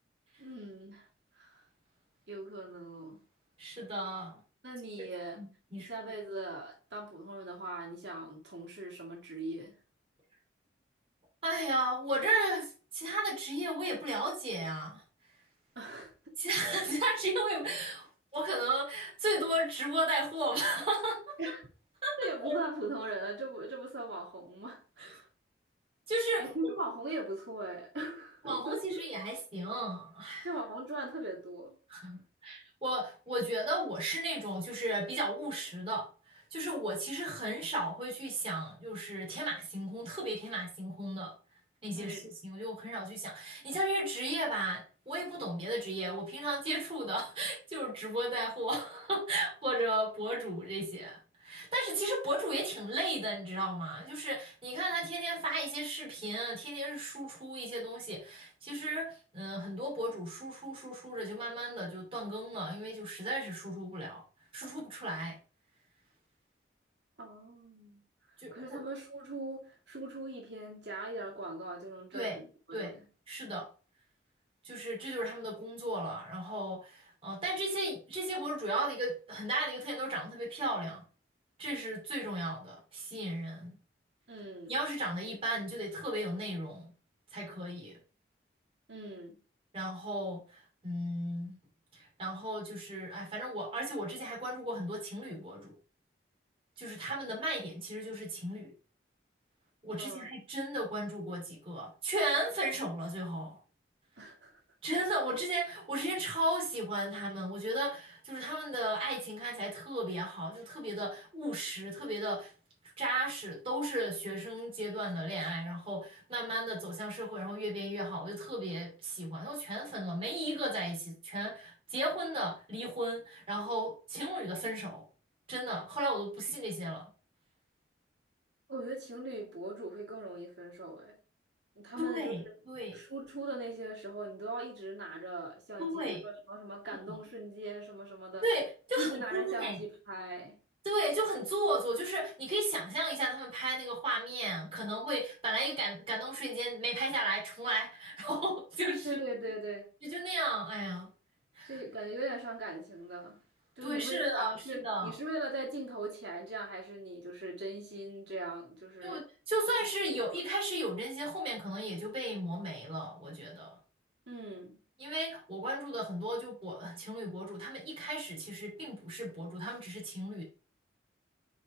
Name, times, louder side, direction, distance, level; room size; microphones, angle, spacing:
voice 1, 0.4-1.1 1.4-1.6 2.3-3.2 4.6-5.4 5.8-9.7 15.8-16.3 21.4-21.6 22.2-25.3 26.4-29.0 30.4-31.7 41.9-42.2 67.2-68.0 68.5-73.1 84.3-84.7 88.9-89.4 99.9-100.3 104.2-104.5 128.7-131.2 131.8-132.3 132.9-138.4 139.0-140.6 149.0-149.9 151.6-153.4 153.8-159.2 160.2-160.3 164.3-164.8, right 2 dB, 75° right, 2.4 m, -40 dB
voice 2, 3.6-4.4 5.4-5.9 11.4-15.0 16.4-21.4 22.0-22.2 22.4-22.6 25.0-25.1 26.1-26.7 28.4-30.5 31.9-41.3 41.8-64.2 64.5-65.4 68.4-68.8 72.1-72.4 72.7-72.9 73.3-73.7 74.6-81.0 81.6-83.8 84.7-86.9 87.3-88.0 89.7-91.6 91.9-95.7 96.8-98.7 99.8-103.6 104.2-104.3 104.8-112.5 113.0-125.0 125.5-127.1 132.0-133.0 135.8-136.2 137.1-137.2 138.4-139.8 140.8-149.2 150.0-151.1 151.5-151.8 153.8-155.1 159.0-163.8 165.0-170.4, right 1 dB, 30° right, 2.9 m, -35 dB
6.2 x 4.7 x 3.8 m
head